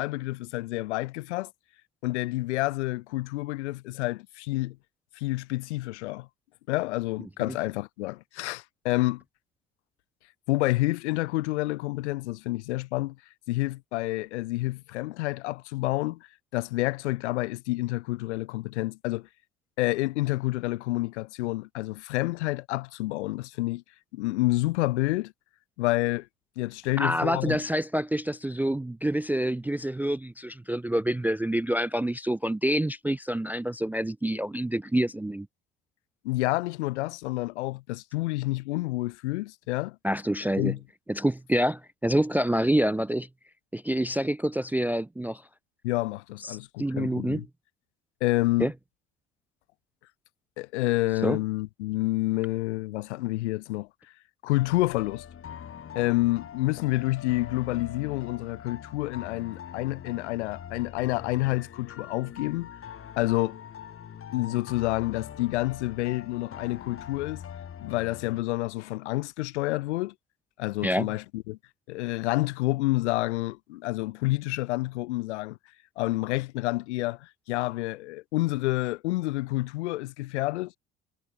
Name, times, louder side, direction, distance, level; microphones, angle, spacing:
voice 1, 0.0-1.5 2.0-4.8 5.1-6.3 6.7-9.2 10.5-13.2 13.5-16.3 16.5-19.3 19.8-23.8 24.1-25.3 25.8-26.3 26.6-27.6 36.2-40.0 40.6-40.8 45.8-47.5 48.2-48.7 50.6-53.9 54.4-55.3 56.0-62.7 63.2-63.6 64.3-67.4 67.8-70.1 70.6-71.6 71.9-75.6 76.0-80.8, left 19 dB, 80° left, 2.1 m, -29 dB
voice 2, 27.0-35.5 40.0-40.7 41.1-43.3 43.7-45.4 46.4-47.4 48.6-48.7 51.2-51.4 70.8-71.1, right 1 dB, 5° right, 0.4 m, -27 dB
sound 1, 54.6-68.4, left 8 dB, 40° left, 1.8 m, -43 dB
hypercardioid pair, 60°, 34 cm